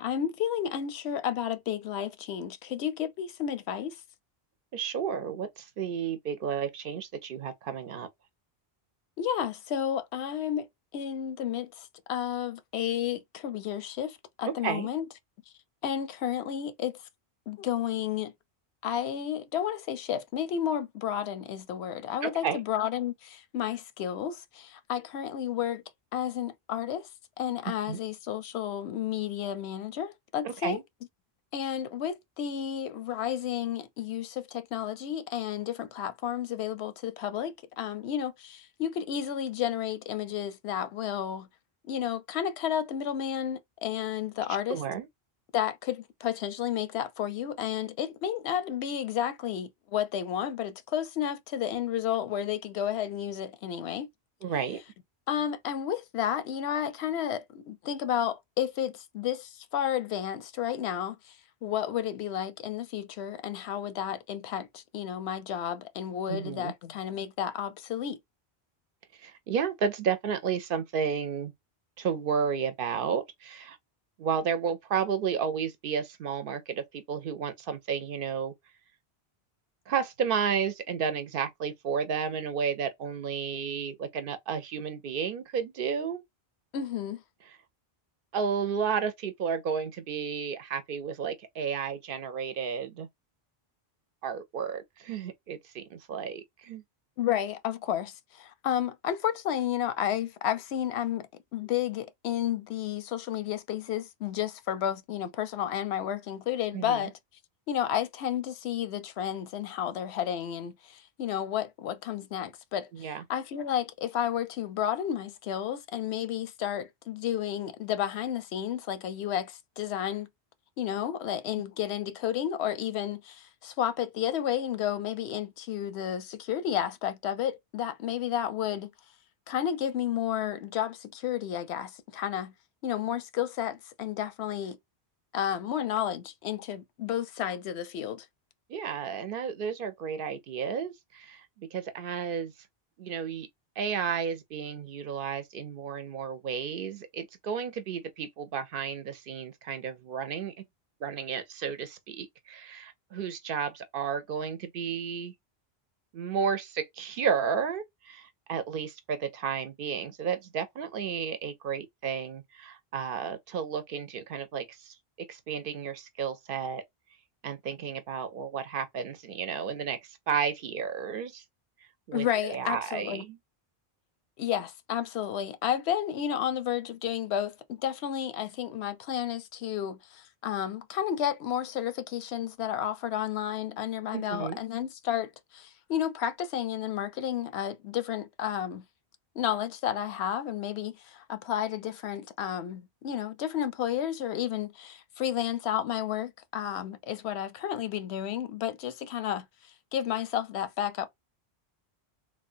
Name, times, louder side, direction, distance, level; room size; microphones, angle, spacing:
voice 1, 0.0-4.0 9.2-10.7 10.9-15.0 15.8-17.0 17.5-18.3 18.8-25.8 26.1-27.1 27.4-30.8 31.5-41.5 41.9-44.8 45.5-54.1 55.3-61.4 61.6-68.2 86.7-87.2 97.2-107.2 107.7-120.3 120.8-128.9 129.5-132.5 132.8-134.8 135.3-138.3 172.1-173.2 174.4-188.9 189.4-199.5 199.9-201.1, left 10 dB, 90° left, 0.8 m, -32 dB
voice 2, 4.7-8.1 14.4-14.9 22.2-22.6 27.7-28.0 30.4-30.8 44.7-45.1 54.4-54.8 66.3-66.7 69.2-71.5 72.0-73.8 74.2-78.5 79.9-86.2 88.3-93.1 94.2-96.8 106.7-107.1 112.9-113.2 138.7-142.5 143.0-143.5 143.8-150.5 151.0-155.3 156.1-165.0 165.3-166.8 167.4-171.4 172.1-173.4 184.1-184.6, right 7 dB, 65° right, 0.7 m, -32 dB
3.2 x 2.2 x 2.5 m
omnidirectional pair, 1.1 m